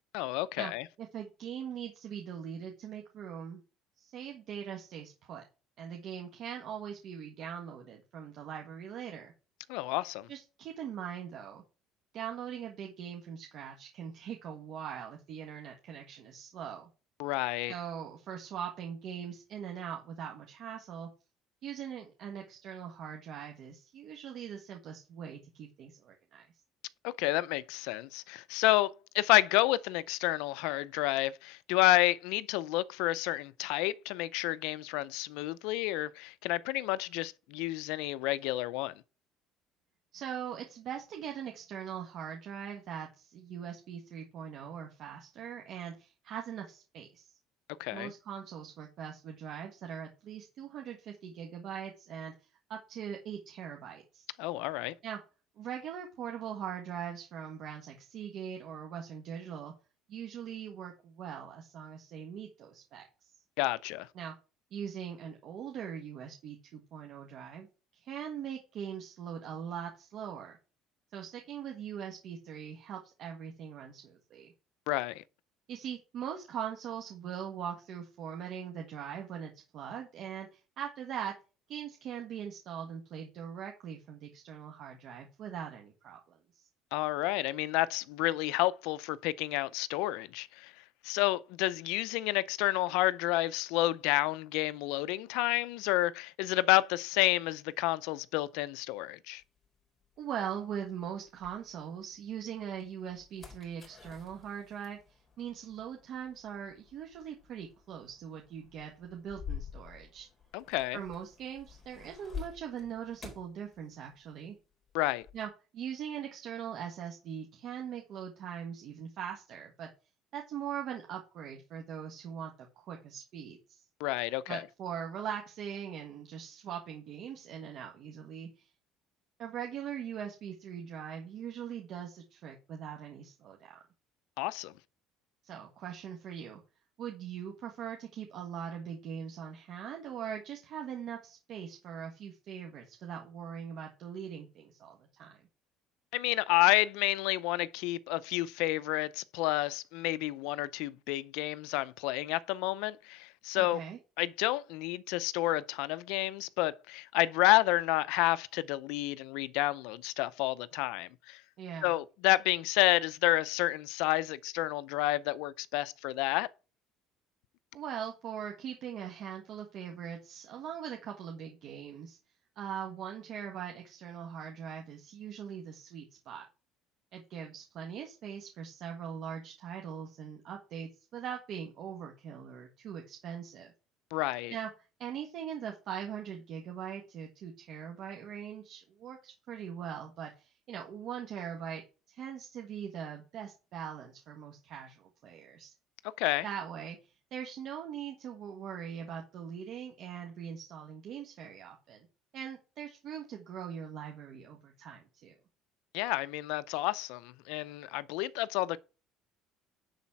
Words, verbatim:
Oh, Now, okay. if a game needs to be deleted to make room, saved data stays put, and the game can always be re downloaded from the library later. Oh, awesome. Just keep in mind, though, downloading a big game from scratch can take a while if the internet connection is slow. Right. So, for swapping games in and out without much hassle, using an an external hard drive is usually the simplest way to keep things organized. Okay, that makes sense. So, if I go with an external hard drive, do I need to look for a certain type to make sure games run smoothly, or can I pretty much just use any regular one? So, it's best to get an external hard drive that's U S B 3.0 or faster and has enough space. Okay. Most consoles work best with drives that are at least two hundred fifty gigabytes and up to eight terabytes. Oh, all right. Now, regular portable hard drives from brands like Seagate or Western Digital usually work well as long as they meet those specs. Gotcha. Now, using an older U S B 2.0 drive can make games load a lot slower. So, sticking with U S B three helps everything run smoothly. Right. You see, most consoles will walk through formatting the drive when it's plugged, and after that, games can be installed and played directly from the external hard drive without any problems. All right. I mean, that's really helpful for picking out storage. So, does using an external hard drive slow down game loading times, or is it about the same as the console's built in storage? Well, with most consoles, using a U S B three external hard drive means load times are usually pretty close to what you get with a built in storage. For Okay. most games, there isn't much of a noticeable difference actually. Right. Now, using an external S S D can make load times even faster, but that's more of an upgrade for those who want the quickest speeds. Right. Okay. But for relaxing and just swapping games in and out easily, a regular U S B three drive usually does the trick without any slowdown. Awesome. So, question for you. Would you prefer to keep a lot of big games on hand or just have enough space for a few favorites without worrying about deleting things all the time? I mean, I'd mainly want to keep a few favorites plus maybe one or two big games I'm playing at the moment. So Okay. I don't need to store a ton of games, but I'd rather not have to delete and re download stuff all the time. Yeah. So, that being said, is there a certain size external drive that works best for that? Well, for keeping a handful of favorites, along with a couple of big games, uh, one terabyte external hard drive is usually the sweet spot. It gives plenty of space for several large titles and updates without being overkill or too expensive. Right. Now, anything in the five hundred gigabyte to two terabyte range works pretty well, but you know, one terabyte tends to be the best balance for most casual players. Okay. That way, there's no need to wo- worry about deleting and reinstalling games very often. And there's room to grow your library over time, too. Yeah, I mean, that's awesome. And I believe that's all the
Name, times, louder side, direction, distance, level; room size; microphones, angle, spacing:
voice 1, 0.1-0.8 9.7-10.3 17.2-17.7 27.0-38.9 47.8-48.1 54.4-54.9 63.6-64.1 74.9-75.2 86.9-90.7 91.0-99.4 110.5-111.0 114.9-115.3 124.0-124.6 134.4-134.7 146.1-153.8 154.2-161.4 161.8-166.5 184.1-184.5 196.2-196.5 205.9-208.8, left 18 dB, 85° left, 0.5 m, -30 dB
voice 2, 1.0-3.6 4.0-5.4 5.8-9.3 10.3-11.6 12.1-16.9 17.7-21.1 21.6-26.4 40.1-47.3 47.9-52.3 52.7-54.2 55.0-55.2 55.6-59.7 60.1-63.0 64.1-64.3 64.7-67.7 68.0-70.6 71.1-74.5 75.7-81.3 81.7-86.7 100.2-105.0 105.4-110.3 110.9-114.5 115.3-119.9 120.3-123.8 124.5-128.7 129.4-133.8 135.4-136.6 137.0-145.4 153.5-154.0 161.6-162.0 167.7-172.2 172.5-176.4 177.1-183.7 184.5-184.7 185.0-191.8 192.1-195.7 196.4-197.0 197.3-202.1 202.3-205.3, right 8 dB, 60° right, 1.6 m, -41 dB
sound 1, 99.4-102.2 102.6-114.4 114.6-115.5, left 7 dB, 30° left, 4.1 m, -49 dB
10.5 x 4.1 x 5.8 m
cardioid pair, 110°, 0 cm